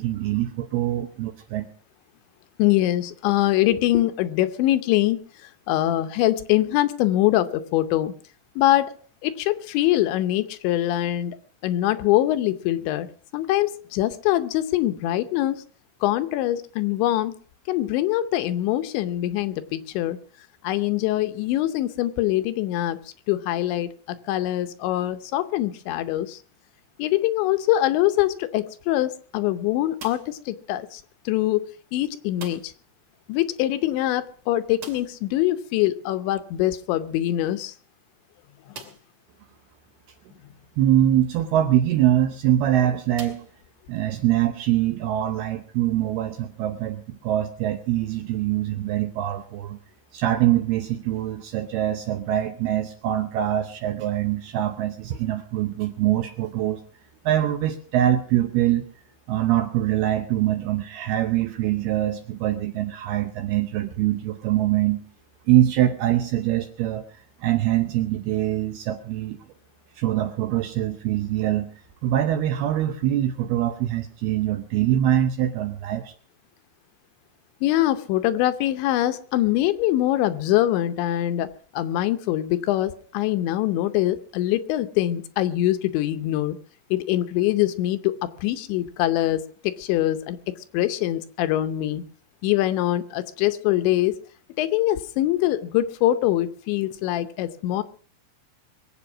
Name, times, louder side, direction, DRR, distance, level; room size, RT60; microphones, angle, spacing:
voice 1, 0.0-1.7 40.8-43.5 43.9-49.8 50.1-56.8 57.3-58.9 59.3-65.0 65.5-69.4 70.0-71.7 72.0-76.1, right 12 dB, 75° right, 8 dB, 2.4 m, -23 dB
voice 2, 2.6-5.2 5.7-8.1 8.6-8.9 9.2-11.4 11.6-13.1 13.3-15.6 16.0-17.3 17.7-20.2 20.6-23.0 23.3-26.4 27.0-32.7 33.3-37.7 77.6-86.6 86.9-92.0 92.4-94.2 94.6-97.8, left 14 dB, 80° left, 11 dB, 3.0 m, -23 dB
sound 1, 29.9-30.5 32.3-32.9 33.2-33.3 33.6-33.7 34.8-35.3 37.1-37.2 37.8-37.9 38.7-39.2 39.9-40.0 42.0-42.3 43.1-44.0, right 4 dB, 45° right, 3.6 m, -43 dB
23.5 x 8.3 x 6.0 m, 0.44 s
omnidirectional pair, 5.4 m